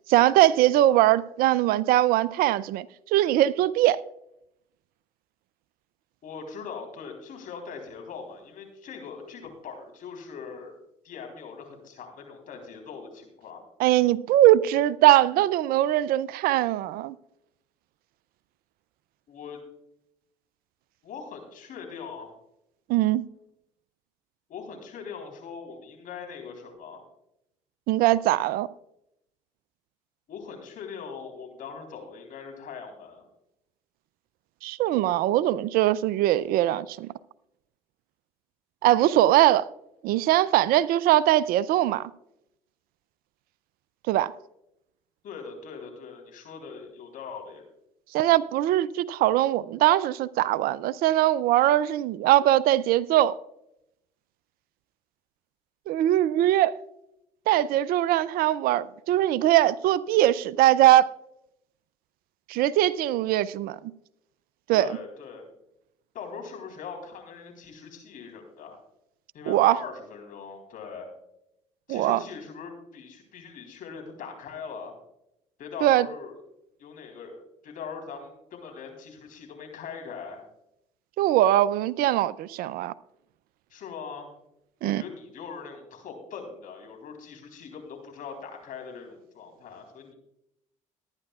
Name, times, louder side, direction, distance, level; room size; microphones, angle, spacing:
voice 1, 0.1-2.9 3.1-4.0 13.8-17.2 22.9-23.2 27.9-28.7 34.6-37.1 38.8-39.7 40.0-42.0 44.1-44.3 48.1-53.4 55.9-56.7 57.5-61.1 62.5-63.8 64.7-64.9 69.5-69.8 71.9-72.2 75.8-76.1 81.2-82.9 84.8-85.0, right 14 dB, 65° right, 0.5 m, -21 dB
voice 2, 6.2-10.7 11.0-13.6 19.3-19.6 21.0-22.3 24.5-27.0 30.3-33.3 45.2-47.6 64.7-65.4 66.1-68.8 69.3-71.1 71.9-75.0 75.6-76.3 76.8-77.3 77.6-80.4 83.7-84.3 84.8-90.1, left 5 dB, 55° left, 3.9 m, -41 dB
22.0 x 9.8 x 2.4 m
hypercardioid pair, 65°, 16 cm